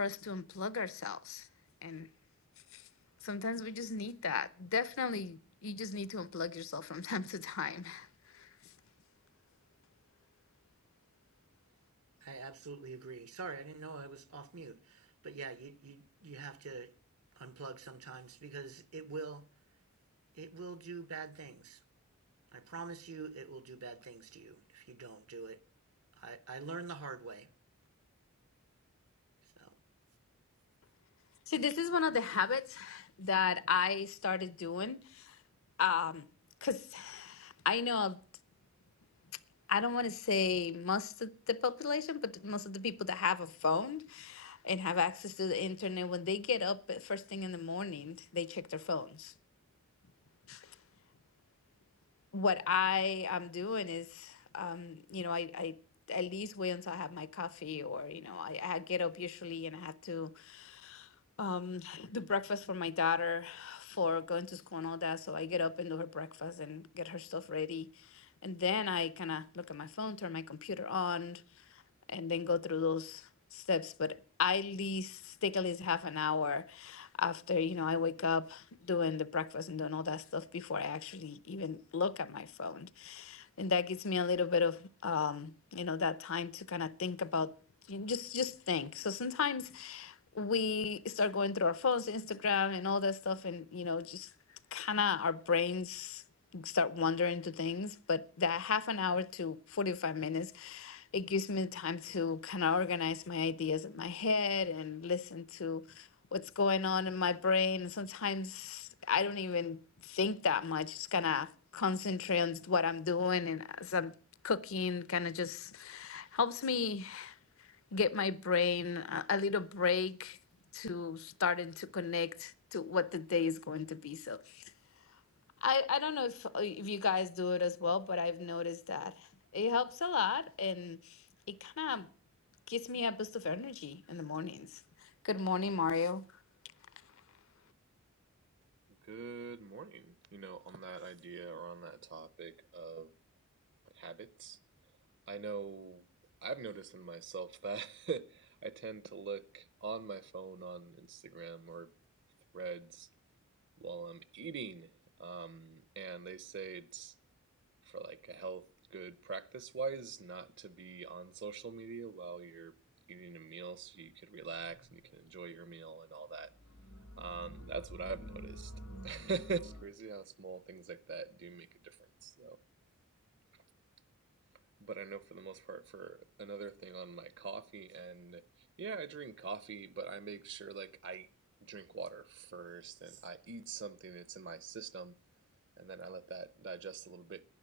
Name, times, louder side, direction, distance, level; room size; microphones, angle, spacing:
voice 1, 0.0-1.5 1.8-2.1 2.7-2.8 3.2-8.1 8.3-8.5 31.5-35.4 35.8-36.3 36.6-38.2 39.7-49.3 50.5-50.7 52.3-55.8 56.1-61.1 61.4-71.4 72.1-87.5 87.9-94.3 94.7-96.2 96.5-114.1 114.4-117.4 117.9-120.4 120.7-124.6 125.6-131.2 131.5-132.1 132.7-136.2, left 5 dB, 65° left, 0.7 m, -34 dB
voice 2, 12.2-16.9 17.4-19.5 20.3-21.8 22.5-25.6 26.2-27.5 29.6-29.8, right 4 dB, 85° right, 1.0 m, -45 dB
voice 3, 139.0-143.1 143.9-144.6 145.3-146.1 146.4-151.9 152.5-153.1 153.8-154.9 155.2-157.1 157.9-158.6 158.9-162.7 163.1-166.5 167.2-168.7 169.0-172.0 172.2-172.6 174.8-178.4 178.8-181.3 181.6-185.1 185.8-187.4, right 5 dB, 50° right, 0.6 m, -43 dB
sound 1, 164.4-165.3 166.5-169.9, equal, 90° left, 2.7 m, -49 dB
11.5 x 10.5 x 7.7 m
head